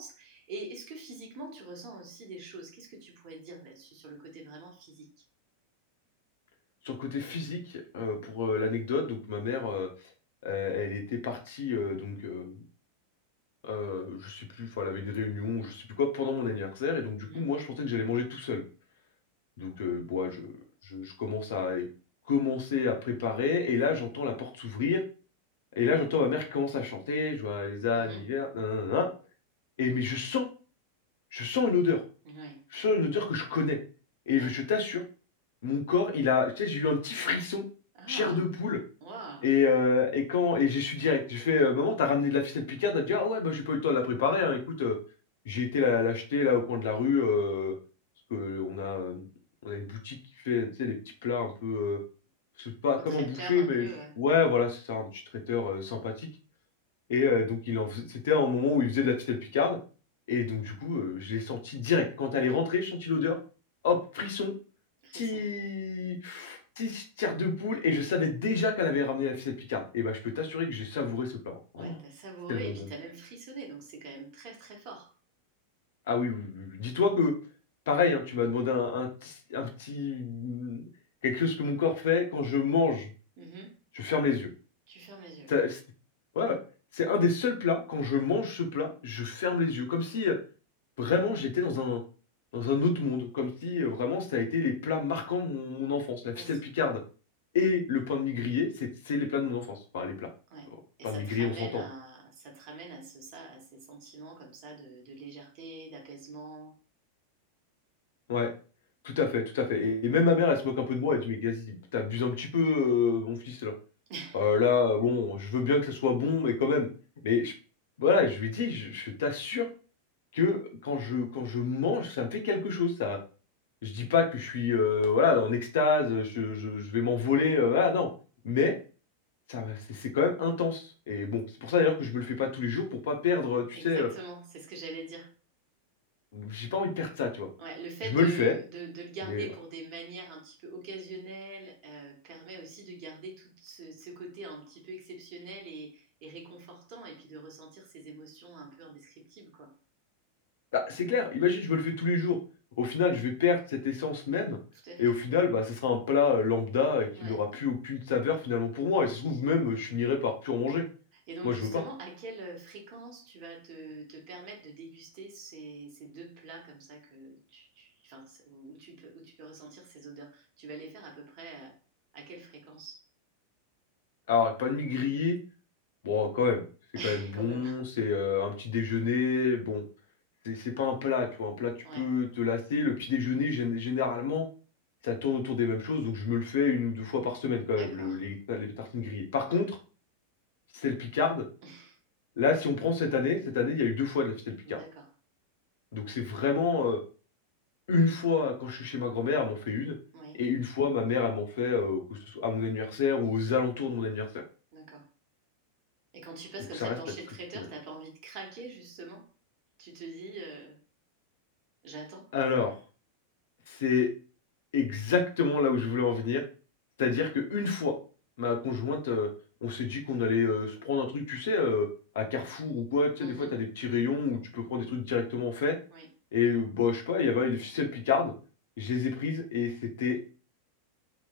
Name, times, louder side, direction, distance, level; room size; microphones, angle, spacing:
voice 1, 0.0-5.1 17.1-17.5 27.9-28.3 32.2-32.6 34.3-34.6 38.0-38.5 39.0-39.5 53.0-54.1 65.0-65.5 71.8-75.1 83.4-83.8 84.9-85.5 96.3-96.6 100.1-100.2 100.5-100.7 101.0-106.7 114.1-114.4 133.7-135.3 137.6-149.7 154.8-155.1 157.1-157.4 161.1-171.8 172.1-173.0 176.9-177.8 181.8-182.1 187.8-188.2 189.5-189.6 191.6-192.0 194.6-195.1 200.1-200.4 204.7-205.1 206.1-209.3 209.8-210.8 211.8-212.3 212.6-212.7 223.2-223.6 225.9-226.1, right 3 dB, 45° right, 1.0 m, -44 dB
voice 2, 6.8-9.9 10.4-12.6 13.6-18.6 19.6-20.5 20.8-21.9 22.3-25.0 25.8-29.1 29.8-30.5 31.3-32.0 32.7-33.8 34.3-35.0 35.6-37.6 38.1-38.8 39.4-45.0 45.4-47.7 48.3-49.2 49.6-50.2 50.4-51.0 51.2-52.0 52.6-53.9 54.2-55.2 55.5-56.3 57.1-59.8 60.3-63.4 63.8-64.5 65.1-72.0 72.5-72.8 76.1-77.3 77.9-80.8 81.2-83.1 84.0-84.5 85.5-85.8 86.3-86.6 86.9-90.3 91.0-92.0 92.5-97.0 97.5-100.3 101.0-101.8 108.3-108.5 109.0-113.7 114.3-116.9 117.2-117.5 118.0-119.7 120.3-120.6 120.8-123.2 123.8-128.1 128.4-128.7 129.5-134.1 136.3-137.5 138.1-138.6 139.3-139.5 150.7-152.4 152.8-154.6 155.0-160.8 161.4-161.8 174.3-175.4 176.0-176.6 177.0-179.8 180.4-184.5 185.0-189.7 190.7-191.4 192.4-194.8 195.9-197.0 197.9-199.9 200.4-204.4 206.8-207.0 207.5-207.6 212.3-212.7 213.7-214.1 214.7-216.4 217.0-217.9 218.4-219.3 219.6-221.9 222.1-225.8 226.3-228.3 228.8-230.2, left 5 dB, 60° left, 0.7 m, -28 dB
2.9 x 2.9 x 2.4 m
figure-of-eight pair, 90°, 0 cm